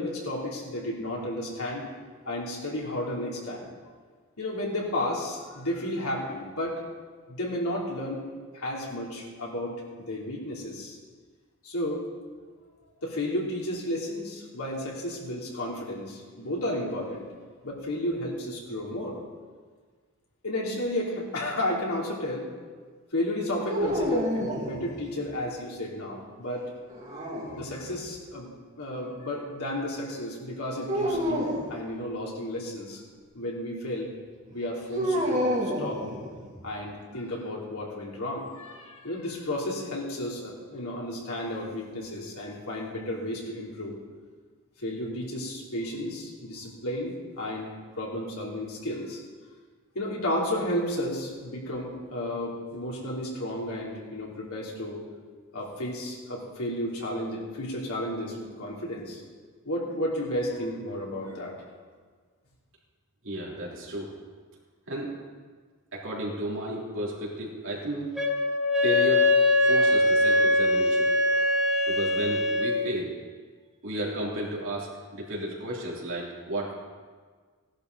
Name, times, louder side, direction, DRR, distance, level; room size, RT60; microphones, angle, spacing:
voice 1, 0.0-1.8 2.2-3.7 4.4-6.8 7.3-8.2 8.5-11.0 11.6-12.0 13.0-17.2 17.6-19.2 20.4-22.5 23.1-26.7 27.4-33.0 33.3-34.1 34.5-36.0 36.6-44.0 44.8-47.7 47.9-49.2 49.9-55.0 55.5-59.2 59.6-61.5, left 1 dB, 85° left, -3 dB, 3.3 m, -32 dB
sound 1, 23.7-25.3 26.9-28.0 30.9-31.7 34.9-36.6, equal, 35° right, 2.7 m, -29 dB
voice 2, 63.2-64.1 64.9-65.1 65.9-68.1 68.8-69.3 69.7-71.1 71.9-73.1 73.8-76.7, right 1 dB, 60° right, -4 dB, 3.4 m, -33 dB
Wind instrument woodwind instrument, 68.1-72.8, left 1 dB, ahead, 1.4 m, -22 dB
17.5 x 11.5 x 4.1 m, 1.5 s
head